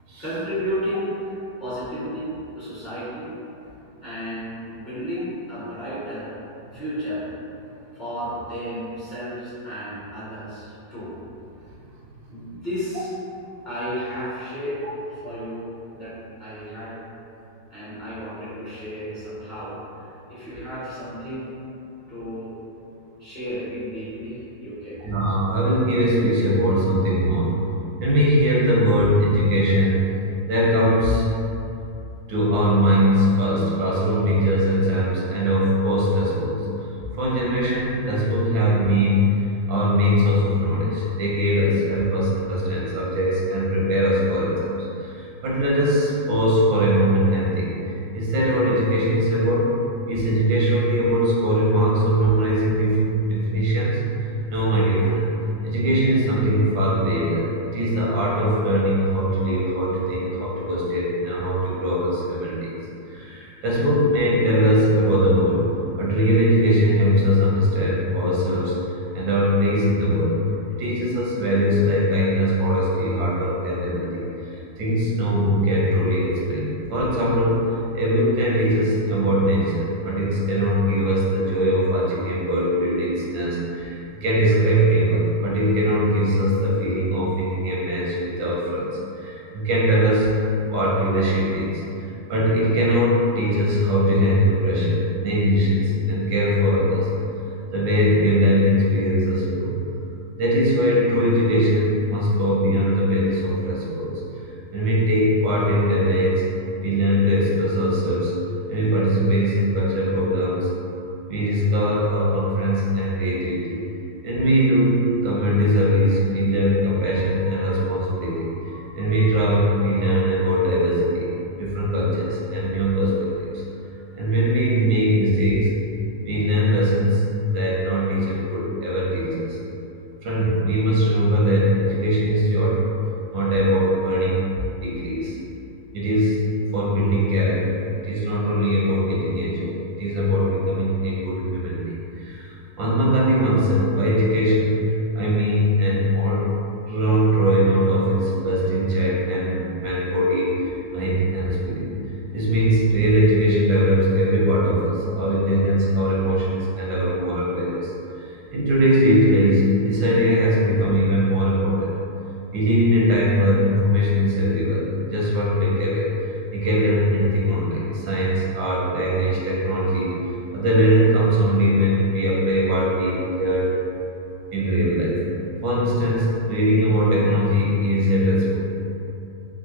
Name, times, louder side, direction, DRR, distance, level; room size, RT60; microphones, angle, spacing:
voice 1, 0.2-3.3 4.0-6.3 6.7-7.2 7.9-11.1 12.3-13.1 13.6-17.0 17.7-21.5 22.1-22.5 23.2-25.0, equal, 30° left, -14 dB, 1.0 m, -32 dB
voice 2, 25.0-27.6 28.0-30.1 30.5-31.3 32.3-36.6 37.2-39.4 39.7-49.7 50.1-54.0 54.5-55.3 55.6-62.7 63.1-65.7 66.0-70.3 70.7-74.3 74.8-77.7 77.9-91.8 92.3-97.1 97.7-99.7 100.4-104.1 104.7-106.4 106.8-108.3 108.7-110.7 111.3-113.8 114.2-121.3 121.6-123.6 124.1-125.6 126.2-127.2 127.5-129.6 130.2-132.8 133.3-134.5 134.8-135.3 135.9-136.4 136.7-144.9 145.1-146.5 146.9-151.9 152.3-157.9 158.2-161.9 162.5-166.1 166.5-170.1 170.5-173.7 174.5-175.2 175.6-178.6, equal, 90° right, -5 dB, 1.5 m, -21 dB
3.7 x 2.4 x 2.9 m, 2.8 s
omnidirectional pair, 2.0 m